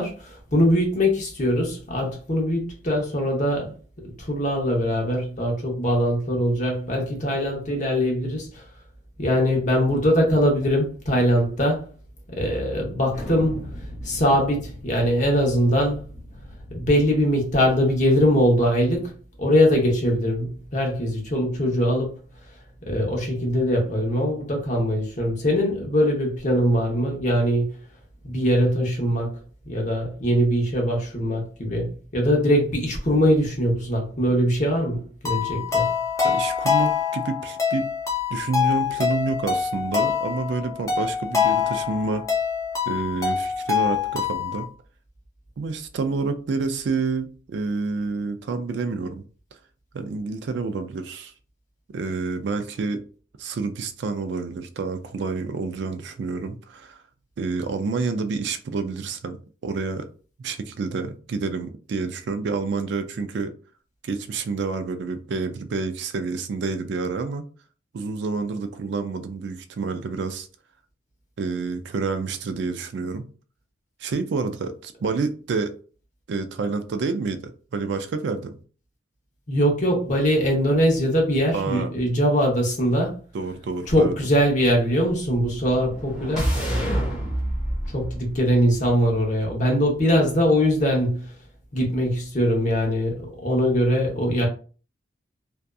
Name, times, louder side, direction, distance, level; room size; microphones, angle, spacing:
voice 1, 0.0-3.7 4.0-8.6 9.2-11.8 12.3-13.6 14.0-16.0 16.7-19.1 19.4-22.2 22.9-27.7 28.2-29.4 29.7-35.9 79.5-83.2 83.9-87.1 87.9-91.3 91.7-94.5, equal, 40° left, 0.8 m, -22 dB
Thunder, 13.1-18.3, equal, 80° left, 1.3 m, -39 dB
sound 1, 35.2-44.6, left 7 dB, 15° left, 0.5 m, -25 dB
voice 2, 36.2-37.9 38.3-42.2 42.9-44.7 45.6-49.2 49.9-51.3 51.9-53.0 53.4-57.0 57.4-60.1 60.4-63.5 64.0-67.5 67.9-70.5 71.4-73.3 74.0-75.7 76.3-78.6 81.5-81.9 83.3-84.2, right 4 dB, 65° right, 0.3 m, -28 dB
whoosh sci fi, 85.4-89.4, right 1 dB, 5° right, 1.0 m, -29 dB
2.6 x 2.3 x 2.3 m
head